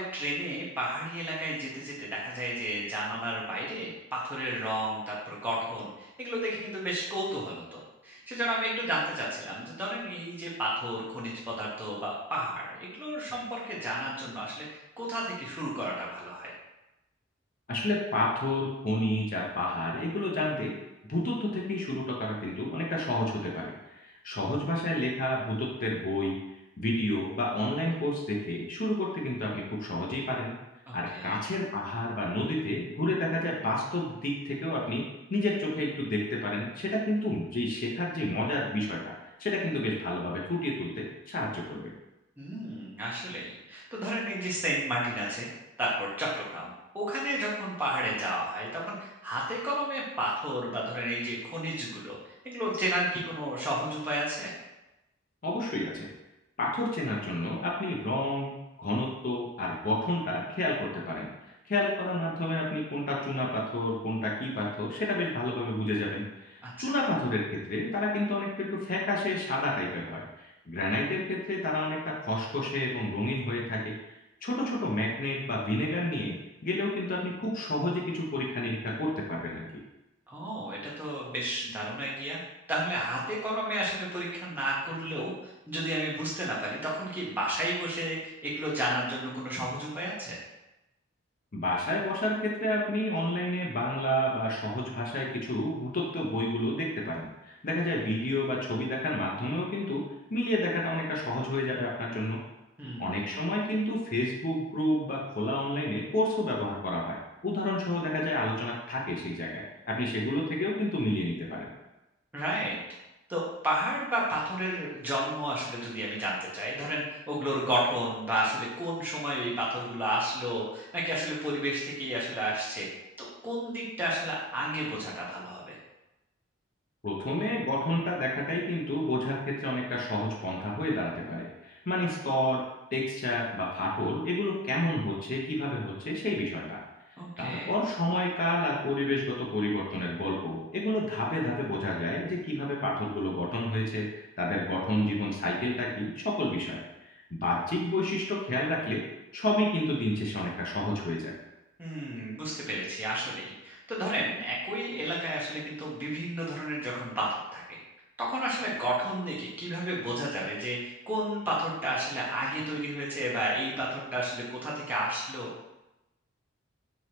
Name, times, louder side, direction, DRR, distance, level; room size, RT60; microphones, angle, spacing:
voice 1, 0.0-16.5 30.9-31.4 42.4-45.5 45.8-52.2 52.4-54.5 66.6-67.0 80.3-82.4 82.7-90.4 102.8-103.2 112.3-112.8 113.3-122.9 123.2-125.8 137.2-137.7 151.8-157.8 158.2-165.5, right 1 dB, 10° right, -6 dB, 1.0 m, -32 dB
voice 2, 17.7-20.7 21.1-23.7 24.2-26.4 26.8-30.5 30.9-35.0 35.3-39.1 39.4-41.9 55.4-56.1 56.6-61.3 61.7-73.9 74.4-76.4 76.6-79.8 91.5-100.0 100.3-102.4 103.0-111.7 127.0-132.6 132.9-136.8 137.4-146.8 147.3-149.0 149.3-151.3, left 1 dB, 45° left, -2 dB, 0.7 m, -30 dB
4.6 x 3.1 x 2.9 m, 0.95 s
head